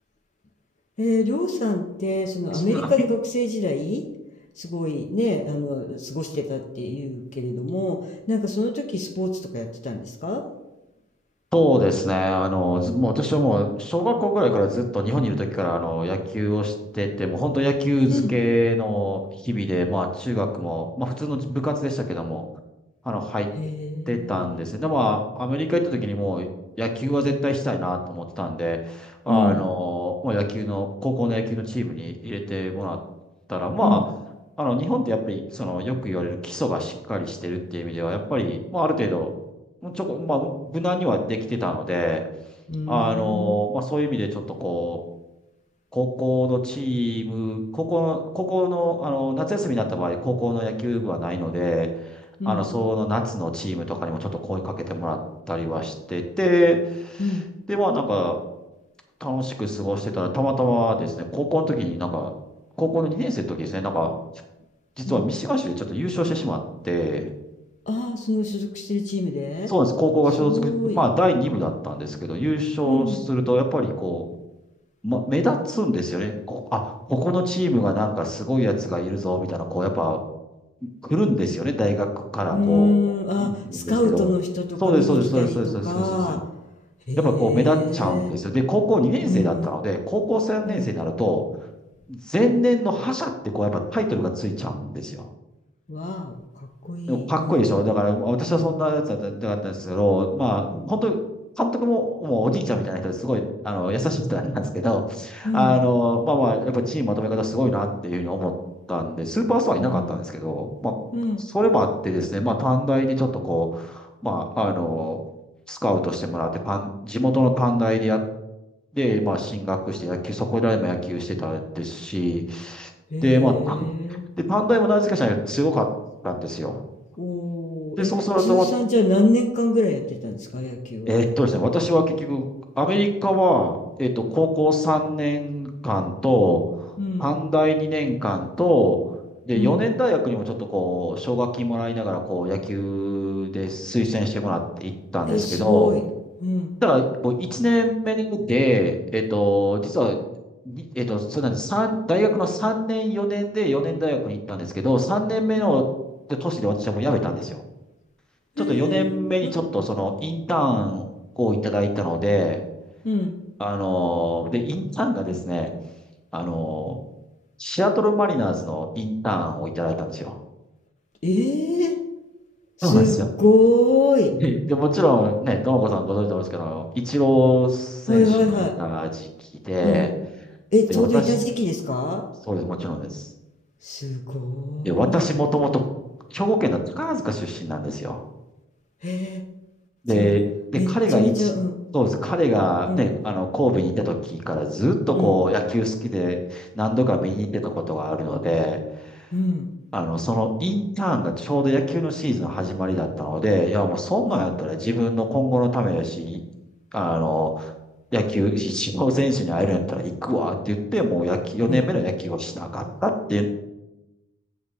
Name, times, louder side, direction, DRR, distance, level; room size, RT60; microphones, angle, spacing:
voice 1, 1.0-4.0 4.6-10.4 18.1-18.3 23.6-24.7 29.3-29.7 33.8-34.1 42.7-43.6 52.4-52.7 57.2-57.5 65.0-65.2 67.9-69.7 70.4-71.0 72.8-73.2 82.5-86.4 87.1-88.3 89.3-89.7 90.6-90.9 95.9-97.7 98.5-98.8 105.4-105.8 109.8-110.2 111.1-111.4 123.1-124.2 127.2-128.1 128.4-131.2 137.0-137.3 139.5-139.9 145.2-146.0 146.4-146.7 155.6-155.8 158.6-159.2 159.4-159.5 163.0-163.3 171.2-172.0 172.8-174.3 178.1-178.8 179.8-180.1 180.7-182.2 183.8-185.3 189.0-189.4 190.1-190.4 190.8-191.7 192.9-193.1 195.1-195.4 199.3-199.7 204.3-204.5 211.7-211.9, left 2 dB, 35° left, 4 dB, 0.6 m, -24 dB
voice 2, 2.5-3.1 11.5-22.4 23.1-23.5 24.1-26.5 26.8-33.0 33.5-34.0 34.6-39.3 39.8-42.2 42.9-45.0 45.9-51.9 52.4-55.2 55.5-58.4 59.2-62.3 62.8-64.1 65.0-66.6 66.8-67.3 69.7-74.3 75.0-80.2 80.8-82.9 83.4-84.3 84.8-86.4 87.2-91.4 92.1-95.3 97.1-101.2 101.6-108.5 108.9-110.9 111.4-115.2 115.7-118.2 118.9-122.9 123.2-123.8 124.4-125.9 126.2-126.8 128.0-128.7 131.1-132.5 132.8-136.9 137.2-139.0 139.4-145.9 146.8-150.2 150.6-155.8 156.4-157.6 158.6-161.0 161.4-162.6 163.6-165.7 166.3-167.0 167.6-170.4 172.8-173.3 174.4-179.3 179.6-180.1 180.9-181.3 182.5-183.3 184.8-185.8 186.3-188.2 190.0-190.4 190.7-191.5 191.9-198.8 199.1-199.3 199.9-206.4 206.9-207.7 208.1-213.4, equal, 5° left, 3 dB, 0.8 m, -23 dB
8.6 x 3.9 x 6.8 m, 0.96 s
head